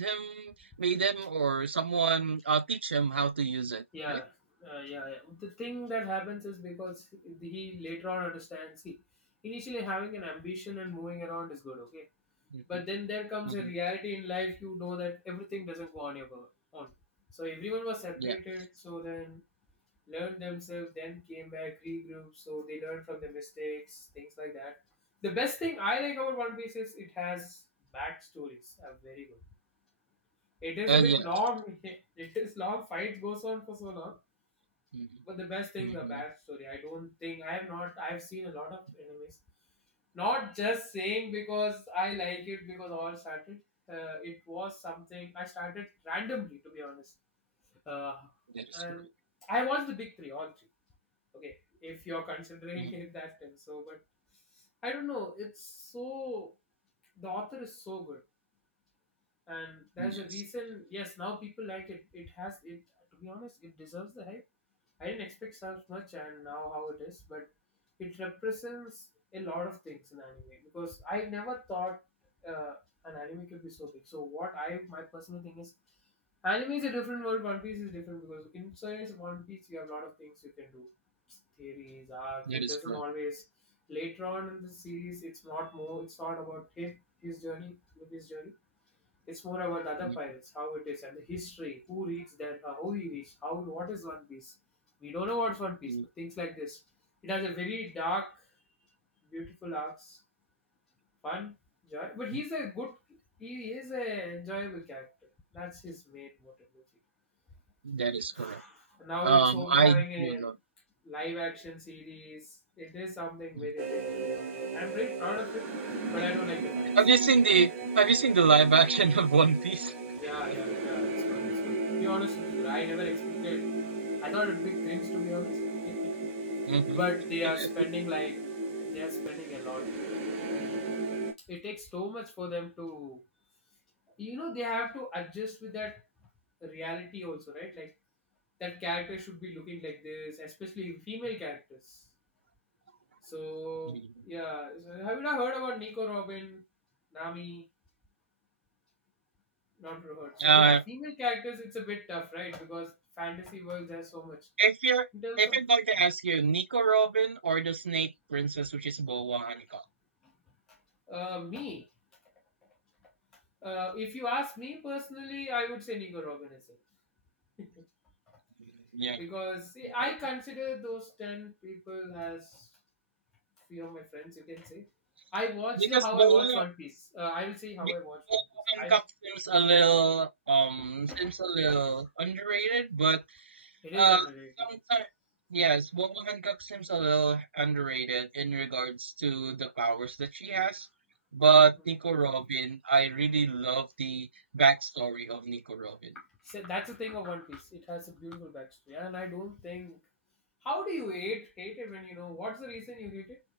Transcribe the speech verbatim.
him, made him, or someone uh, teach him how to use it, right? Yeah, uh, yeah, yeah. The thing that happens is because he later on understands. He initially having an ambition and moving around is good, okay. But then there comes a Mm-hmm. reality in life. You know that everything doesn't go on your go- on. So everyone was Yeah. separated. So then learned themselves. Then came back, regrouped. So they learned from their mistakes, things like that. The best thing I like about One Piece is it has backstories. Are very good. It is a And bit yeah. long. It is long. Fight goes on for so long. Mm-hmm. But the best thing, the Mm-hmm. backstory. I don't think I have not. I've seen a lot of enemies. Not just saying because I like it because all started. Uh, it was something I started randomly, to be honest. Uh, That is and correct. I watched the big three, all three. Okay, if you're considering Mm-hmm. it that then so, but I don't know. It's so the author is so good, and there's a Yes. reason. Yes, now people like it. It has it. To be honest, it deserves the hype. I didn't expect so much, and now how it is, but it represents a lot of things in anime because I never thought uh, an anime could be so big. So what I my personal thing is, anime is a different world. One Piece is different because inside One Piece you have a lot of things you can do, theories, arcs. That It is doesn't correct. always. Later on in the series, it's not more. It's not about him, his journey, with his journey. It's more about the other Mm-hmm. pirates, how it is, and the history, who reached that, uh, how he reached, how what is One Piece. We don't know what's One Piece, but things like this. It has a very dark, beautiful arcs, fun, joy. But he's a good, he is a enjoyable character. That's his main motivation. That is correct. Now it's Um, home I having do a love. live action series. It is something very big, to be honest. I'm very proud of it, but I don't like the Have you seen fights. the Have you seen the live action of One Piece? Yeah, yeah, yeah. It's good. It's good. To be honest with you, I never expected. I thought it'd be cringe to be honest, Mm-hmm. but they are spending like they are spending a lot. It takes so much for them to, you know, they have to adjust with that reality also, right? Like that character should be looking like this, especially female characters. So yeah, so have you not heard about Nico Robin, Nami? Not heard. So yeah, Uh, female characters it's a bit tough, right? Because fantasy world there's so much. if you're In terms if of I'm going to ask you, Nico Robin or the Snake Princess, which is Boa Hancock? uh, me, uh, if you ask me personally, I would say Nico Robin is it. Yeah. Because see, I consider those ten people as few of my friends. You can say I watch. You know Because how I watch Boa One Piece. Uh, I will say how I because watch One Boa Piece. I Hancock seems a little um seems a little underrated, but It is uh underrated. sometimes yes, Boa Hancock seems a little underrated in regards to the powers that she has. But Nico Robin, I really love the backstory of Nico Robin. So that's the thing of One Piece. It has a beautiful backstory, and I don't think. How do you hate hate it when you know what's the reason you hate it?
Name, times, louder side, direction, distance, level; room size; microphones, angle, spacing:
voice 1, 0.0-4.2 12.5-12.6 13.5-13.7 18.2-18.4 30.9-31.3 34.9-35.1 35.8-36.2 48.5-49.0 52.8-52.9 60.0-60.2 82.5-83.0 90.0-90.2 95.9-96.0 102.3-102.4 107.8-108.6 109.2-110.5 113.6-113.7 117.0-119.9 126.7-127.0 127.6-127.7 143.9-144.0 150.4-150.8 154.6-155.1 155.4-159.8 168.9-169.2 175.8-176.6 177.8-177.9 178.3-183.2 183.6-183.7 183.9-184.3 184.6-185.1 185.5-190.9 191.3-194.3 194.5-196.1, right 5 dB, 55° right, 0.6 m, -26 dB
voice 2, 3.9-4.3 4.6-9.0 9.4-12.1 12.7-16.9 17.3-19.4 20.1-24.8 25.2-27.6 27.9-29.4 30.6-34.2 35.3-39.4 40.1-43.6 43.9-47.1 47.9-48.3 48.7-49.1 49.4-50.5 51.3-54.0 54.8-56.5 57.2-58.2 59.5-62.8 63.2-64.4 65.0-67.5 68.0-69.1 69.3-72.0 72.4-75.7 76.4-80.9 81.6-83.4 83.9-88.5 89.3-94.5 95.0-96.8 97.2-98.4 99.3-100.2 101.2-101.6 101.9-105.1 105.5-106.7 108.3-110.5 111.0-115.7 116.1-116.9 120.2-123.7 124.2-126.1 127.0-128.4 128.9-129.9 130.5-130.8 131.5-133.2 134.2-136.0 136.6-137.9 138.6-142.0 143.2-146.6 147.1-147.7 149.8-154.5 155.1-155.6 161.1-161.9 163.6-166.8 167.6-167.8 169.2-172.7 173.7-174.9 175.3-178.2 178.8-179.0 181.1-181.3 181.7-181.8 183.8-184.5 196.4-200.0 200.6-203.4, left 2 dB, 5° left, 0.5 m, -38 dB
sound 1, 113.8-131.3, right 2 dB, 15° right, 0.9 m, -34 dB
4.3 x 2.0 x 3.5 m
figure-of-eight pair, 145°, 7 cm